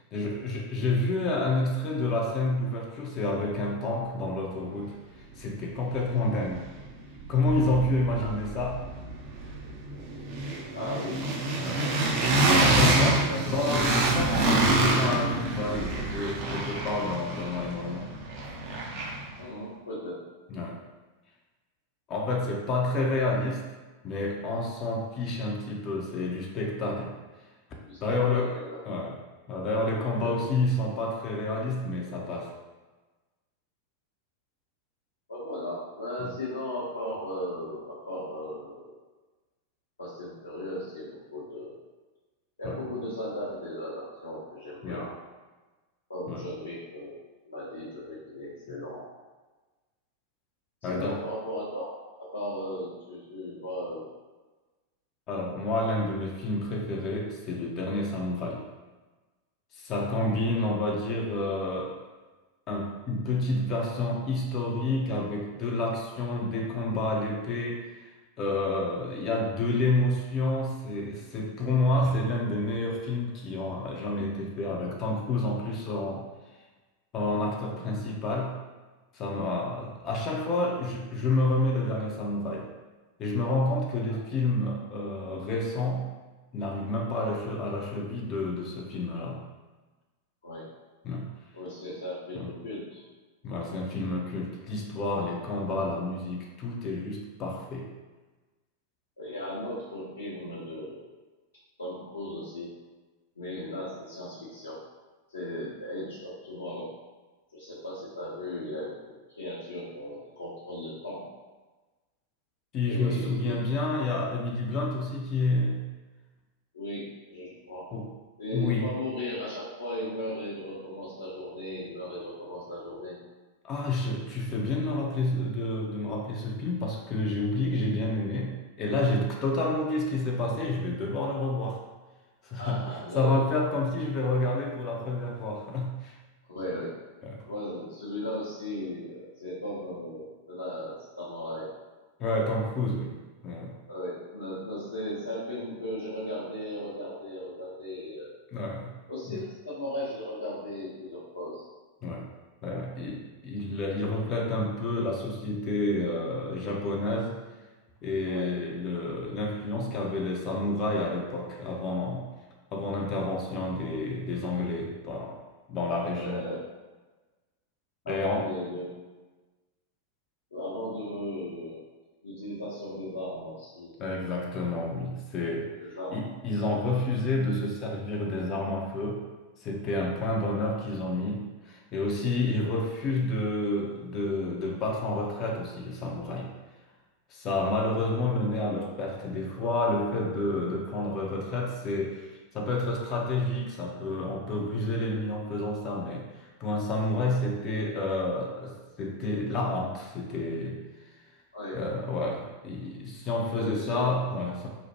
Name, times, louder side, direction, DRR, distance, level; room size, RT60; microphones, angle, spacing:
voice 1, 0.1-5.0 5.4-6.6 7.3-8.8 11.6-11.9 12.2-18.1 20.5-20.8 22.1-23.7 24.0-27.2 28.0-28.6 28.9-29.2 29.5-32.5 36.2-36.3 42.6-42.8 44.8-45.1 46.3-46.5 50.8-51.2 55.3-58.6 59.7-62.0 62.7-68.1 68.4-76.3 77.1-78.6 79.1-82.7 83.2-86.1 86.5-89.5 91.0-91.3 92.3-92.5 93.4-97.9 112.7-115.9 117.9-118.1 118.5-118.9 123.6-131.8 132.4-132.9 133.1-136.1 137.2-137.4 142.2-143.2 143.4-143.7 148.5-149.0 149.3-149.4 152.0-152.3 152.6-157.4 158.0-162.3 162.7-165.4 165.7-166.4 168.1-168.5 174.0-175.7 176.1-179.2 179.6-186.5 187.3-200.8 201.7-204.7, left 2 dB, 35° left, -1 dB, 0.4 m, -29 dB
sound 1, 5.4-5.5 5.8-6.9 7.2-19.4, right 2 dB, 45° right, 0.5 m, -27 dB
voice 2, 10.7-11.2 13.3-13.4 19.4-20.2 27.8-28.0 28.3-28.8 30.2-30.3 35.3-39.0 40.0-41.8 42.6-45.1 46.1-47.1 47.5-49.1 50.8-51.9 52.3-54.1 77.7-77.8 90.4-90.6 91.5-93.0 99.2-101.0 101.8-102.7 103.4-104.8 105.3-106.9 107.5-111.2 112.9-113.6 116.7-117.8 118.4-123.2 132.6-133.4 136.5-136.9 137.4-141.7 143.9-148.3 149.1-151.6 158.3-158.5 166.1-166.6 168.1-168.9 170.5-171.8 172.2-173.9 175.8-176.2 201.5-201.8 203.5-204.1, left 1 dB, 75° left, -8 dB, 0.6 m, -36 dB
3.0 x 2.1 x 2.9 m, 1.2 s
figure-of-eight pair, 90°, 0 cm